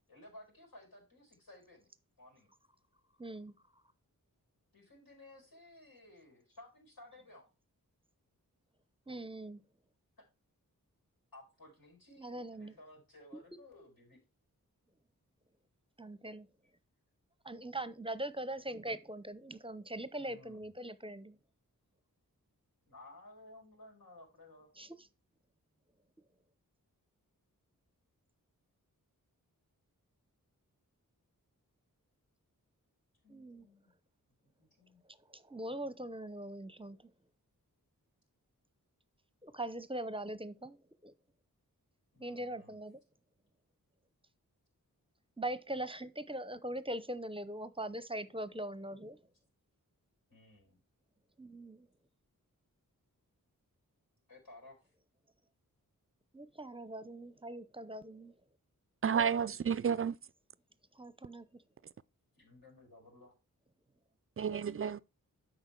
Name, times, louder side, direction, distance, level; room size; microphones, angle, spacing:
voice 1, 0.1-1.9 2.2-2.5 4.7-7.5 11.3-14.2 20.2-20.7 22.9-24.7 33.2-33.9 34.6-35.0 42.1-42.8 50.3-50.8 54.3-54.9 59.4-60.0 62.3-63.3, left 2 dB, 75° left, 5.3 m, -57 dB
voice 2, 3.2-3.5 9.1-9.6 12.2-12.7 13.3-13.4 16.0-16.5 17.4-21.4 24.8-25.1 33.3-33.7 35.3-37.1 39.4-41.1 42.2-43.0 45.4-49.2 51.4-51.9 56.3-58.3 60.9-61.6, right 1 dB, 15° right, 0.7 m, -42 dB
voice 3, 59.0-60.2 64.4-65.0, right 7 dB, 40° right, 0.4 m, -31 dB
8.1 x 5.4 x 4.5 m
cardioid pair, 50°, 36 cm